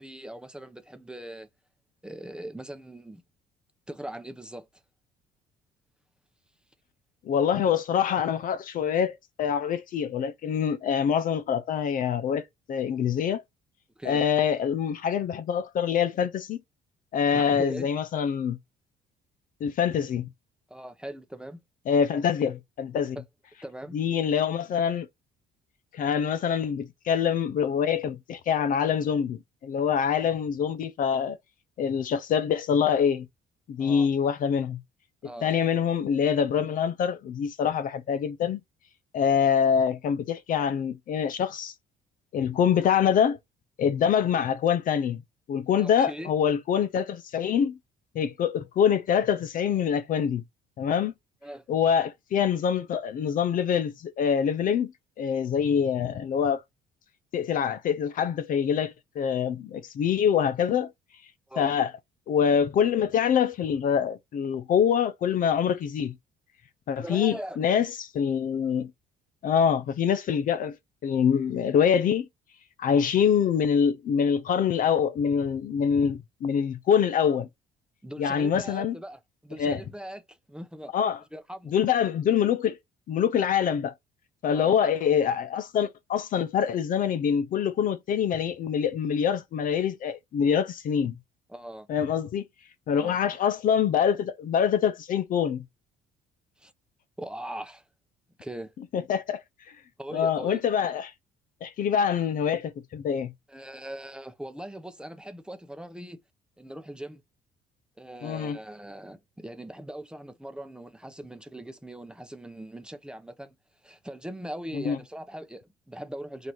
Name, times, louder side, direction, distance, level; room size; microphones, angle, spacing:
voice 1, 0.0-1.5 2.0-3.2 3.9-4.7 14.0-14.2 17.3-17.9 20.7-21.6 23.1-23.2 23.6-24.0 33.8-34.1 35.2-35.5 45.8-46.3 51.4-51.6 61.5-61.8 67.0-67.6 78.0-80.9 81.3-81.7 84.5-84.8 91.5-91.9 92.9-93.2 96.6-96.7 97.2-97.8 98.4-98.7 100.0-100.6 103.5-106.2 106.6-107.2 108.0-113.5 113.8-116.5, right 1 dB, 5° right, 0.8 m, -40 dB
voice 2, 7.3-12.4 12.7-13.4 14.0-16.6 17.1-18.6 19.6-20.3 21.9-23.2 23.9-25.1 25.9-31.4 31.8-33.3 33.7-34.8 35.4-38.6 39.1-41.7 42.3-43.4 43.8-45.2 45.5-47.8 48.1-50.4 50.8-51.1 51.7-54.9 55.2-56.6 57.3-60.9 61.6-61.9 62.3-66.1 66.9-68.9 69.4-70.8 71.0-72.3 72.8-77.5 78.2-78.9 79.6-79.8 80.9-81.2 81.7-82.8 83.1-83.9 84.4-91.1 91.9-92.4 92.9-95.6 98.9-99.4 100.1-101.1 101.6-103.3 108.2-108.6 114.7-115.0, left 8 dB, 55° left, 0.6 m, -25 dB
3.9 x 2.6 x 4.5 m
cardioid pair, 110°, 17 cm